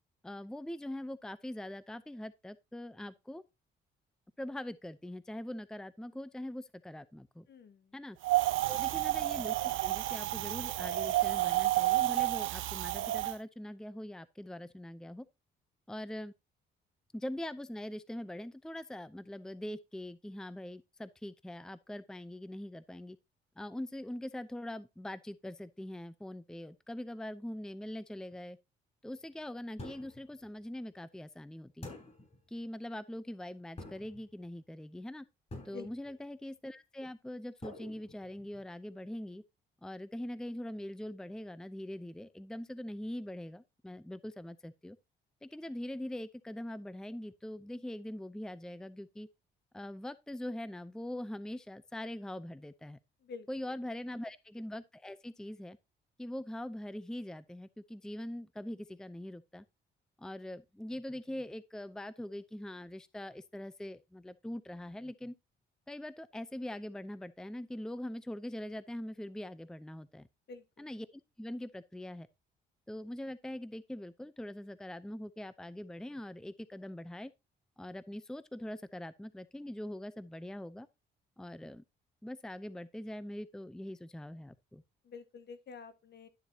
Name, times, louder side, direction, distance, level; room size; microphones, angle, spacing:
voice 1, 0.2-3.4 4.4-7.5 7.9-8.2 8.6-15.3 15.9-16.3 17.1-23.2 23.6-28.6 29.0-31.9 32.5-35.3 35.6-39.4 39.8-45.0 45.4-49.3 49.7-53.0 53.5-55.8 56.2-59.6 60.2-65.3 65.9-70.3 70.8-72.3 72.9-77.3 77.8-80.9 81.4-81.8 82.2-84.8, left 1 dB, 5° left, 0.6 m, -42 dB
voice 2, 7.5-8.0 8.5-8.8 35.7-35.9 53.2-53.5 70.5-70.9 85.0-86.3, left 5 dB, 60° left, 1.5 m, -49 dB
Wind, 8.2-13.3, right 17 dB, 80° right, 0.5 m, -30 dB
sound 1, 29.8-30.3 31.8-32.4 33.8-34.3 35.5-36.1 37.6-38.6, left 2 dB, 35° left, 6.6 m, -47 dB
12.0 x 7.1 x 2.8 m
cardioid pair, 90°, 20 cm